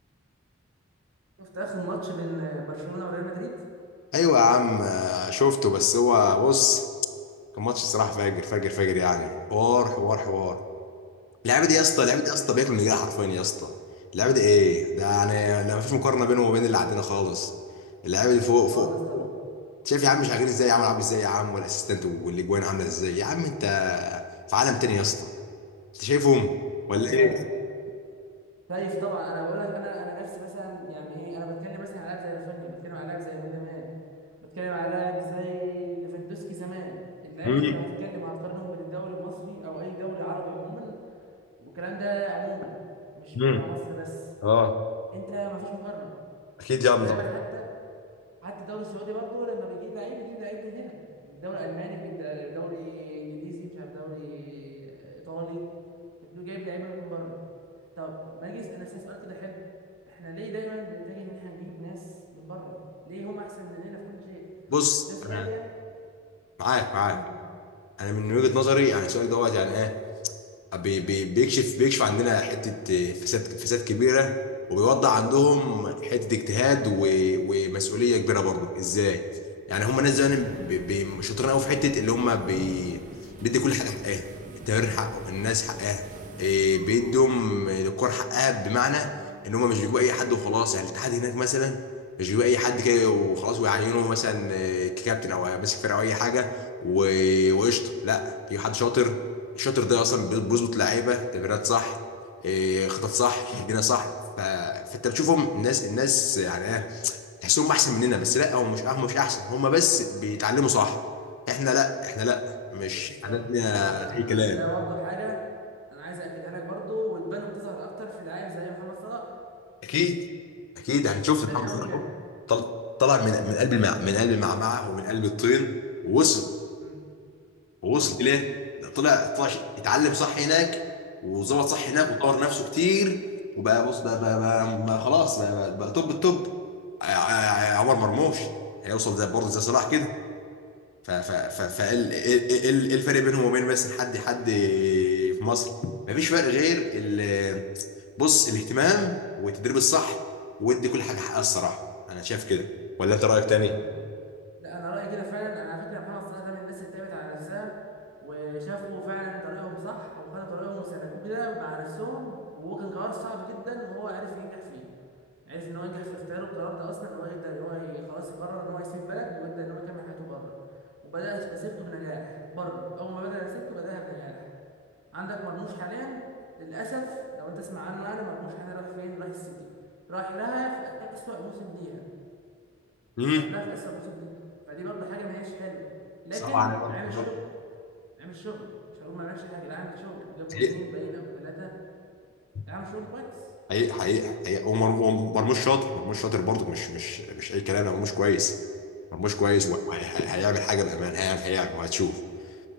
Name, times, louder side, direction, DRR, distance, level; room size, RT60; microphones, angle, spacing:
voice 1, 1.4-3.5 11.9-12.3 18.7-19.3 26.8-27.4 28.7-33.9 34.5-41.0 41.6-42.8 43.1-44.2 45.1-46.1 46.9-47.7 48.4-55.6 56.3-57.4 58.0-59.6 60.1-62.0 62.3-62.8 63.0-64.4 65.1-65.6 67.1-67.3 112.9-113.4 113.7-115.4 115.9-119.3 121.4-122.1 126.8-127.0 128.0-128.1 153.8-153.9 154.6-157.7 158.2-164.9 165.5-170.5 171.0-174.5 175.1-176.2 176.6-179.5 180.1-182.0 183.3-184.3 184.7-185.9 186.2-187.5 188.2-191.7 192.7-193.3 199.6-199.8, right 1 dB, 85° right, 1 dB, 1.2 m, -35 dB
voice 2, 4.1-6.9 7.6-10.6 11.4-13.7 14.1-17.5 18.0-18.9 19.1-19.2 19.9-25.3 25.9-26.6 26.9-27.4 37.4-37.8 43.3-43.6 44.4-44.8 46.6-47.2 64.7-65.5 66.6-67.2 68.0-70.0 70.7-74.4 74.7-79.3 79.7-83.0 83.4-84.3 84.7-86.0 86.4-89.2 89.4-91.8 92.2-99.2 99.5-102.0 102.4-111.0 111.5-114.6 119.8-120.2 120.8-122.1 122.5-122.7 123.0-125.7 126.0-126.5 127.8-128.5 128.8-130.8 131.2-133.2 133.6-136.5 137.0-138.5 138.8-140.1 141.1-147.9 148.2-150.2 150.6-151.8 152.1-152.7 153.0-153.8 183.2-183.5 186.4-187.3 190.5-190.7 192.6-192.7 193.7-198.5 199.1-202.2, left 5 dB, 85° left, 12 dB, 0.4 m, -24 dB
sound 1, 79.8-90.8, right 2 dB, 40° right, 0.5 m, -45 dB
7.8 x 6.5 x 3.7 m, 2.3 s
head